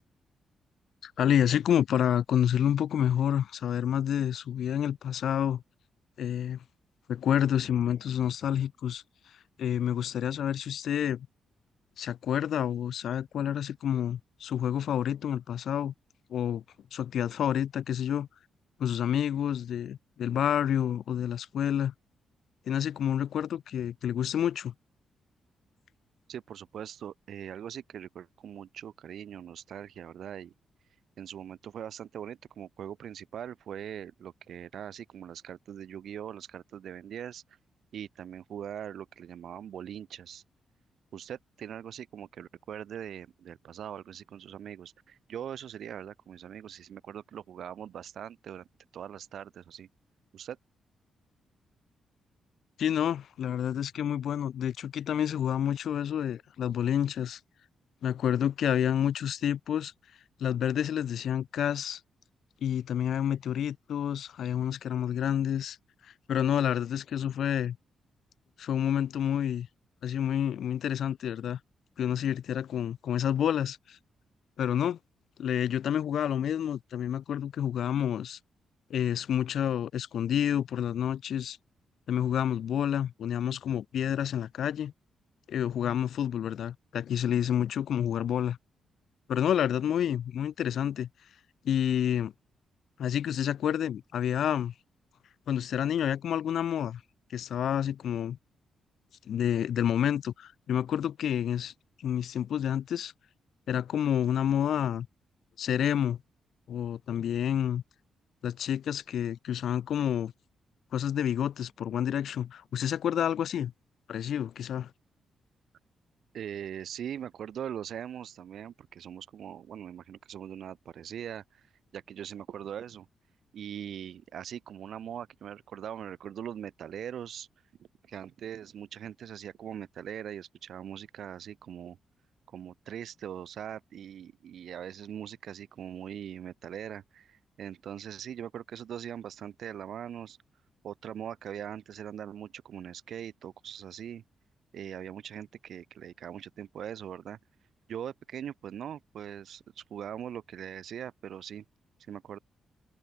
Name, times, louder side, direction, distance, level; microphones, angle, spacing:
voice 1, 1.0-5.6 6.2-6.6 7.1-9.0 9.6-11.3 12.0-15.9 16.3-16.6 16.9-18.3 18.8-21.9 22.7-24.7 52.8-57.4 58.0-59.9 60.4-62.0 62.6-65.8 66.3-67.8 68.6-69.7 70.0-71.6 72.0-74.0 74.6-75.0 75.4-78.4 78.9-81.6 82.1-84.9 85.5-88.6 89.3-91.1 91.6-92.3 93.0-94.7 95.5-97.0 97.3-98.4 99.3-101.7 102.0-103.1 103.7-105.1 105.6-106.2 106.7-107.8 108.4-110.3 110.9-113.7 114.1-114.9, left 9 dB, 75° left, 0.3 m, -29 dB
voice 2, 26.3-30.5 31.2-37.4 37.9-40.4 41.1-48.7 48.9-49.9 50.3-50.6 116.3-121.6 121.9-123.1 123.5-127.5 128.1-132.0 132.5-140.4 140.8-144.2 144.7-147.4 147.9-151.6 152.1-152.4, right 9 dB, 70° right, 0.7 m, -41 dB
supercardioid pair, 60°, 0 cm